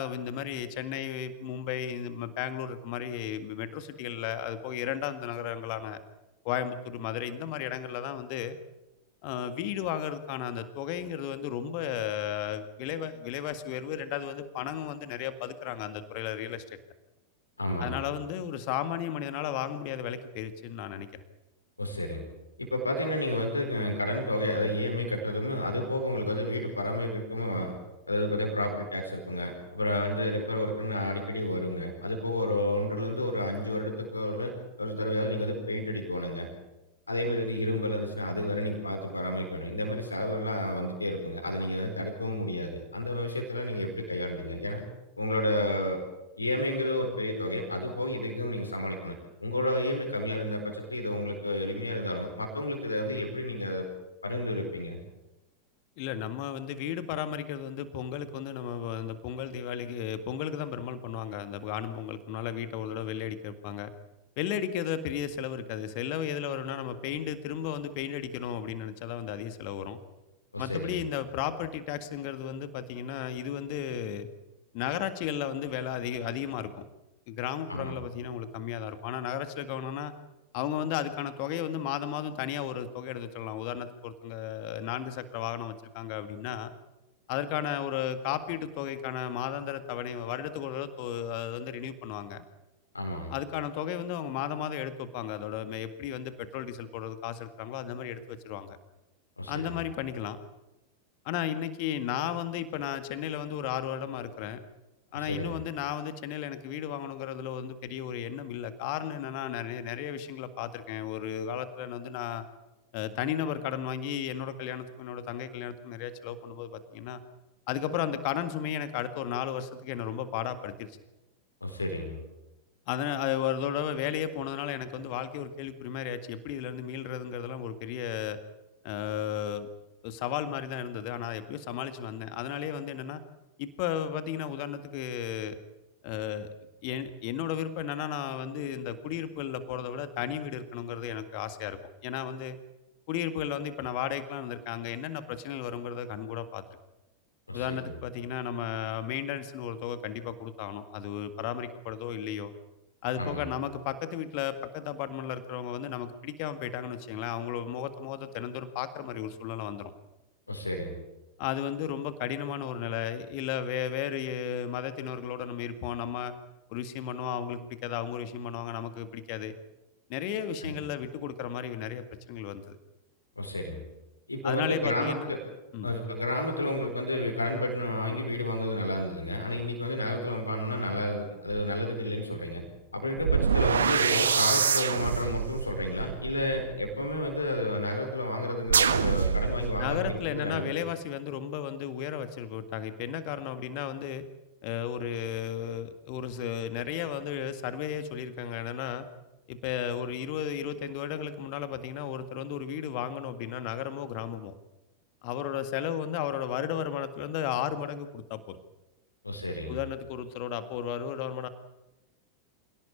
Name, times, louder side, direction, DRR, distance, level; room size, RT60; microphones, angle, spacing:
voice 1, 0.0-6.0 6.4-8.6 9.2-16.6 17.8-21.1 56.0-63.9 64.4-70.0 70.6-74.3 74.7-76.8 77.3-80.1 80.5-86.7 87.3-92.4 93.3-98.8 99.5-100.4 101.3-104.6 105.1-112.5 112.9-117.2 117.7-120.9 122.9-128.4 128.8-129.7 130.0-133.2 133.6-135.6 136.0-136.5 136.8-142.6 143.1-146.6 147.5-152.5 153.0-159.9 161.4-166.3 166.7-169.5 170.1-172.8 174.4-175.3 175.7-175.9 189.8-194.2 194.6-199.1 199.5-204.5 205.2-208.6 209.7-211.5, left 9 dB, 45° left, 11 dB, 1.9 m, -34 dB
voice 2, 17.6-18.0 21.8-22.2 22.6-27.8 28.1-36.5 37.1-44.8 45.2-46.0 46.4-49.1 49.4-53.9 54.2-55.0 70.5-71.1 77.7-78.0 92.9-93.3 99.4-99.8 105.1-105.5 121.6-122.2 147.5-148.0 153.1-153.5 160.5-161.0 170.6-170.8 173.4-173.8 174.3-175.4 175.8-182.6 182.9-190.7 209.2-209.8, left 1 dB, 80° left, 3 dB, 4.5 m, -31 dB
sound 1, 181.5-181.7 183.2-187.3 188.7-190.1, right 6 dB, 70° right, 1.7 m, -26 dB
27.0 x 18.0 x 8.5 m, 0.99 s
figure-of-eight pair, 90°, 0 cm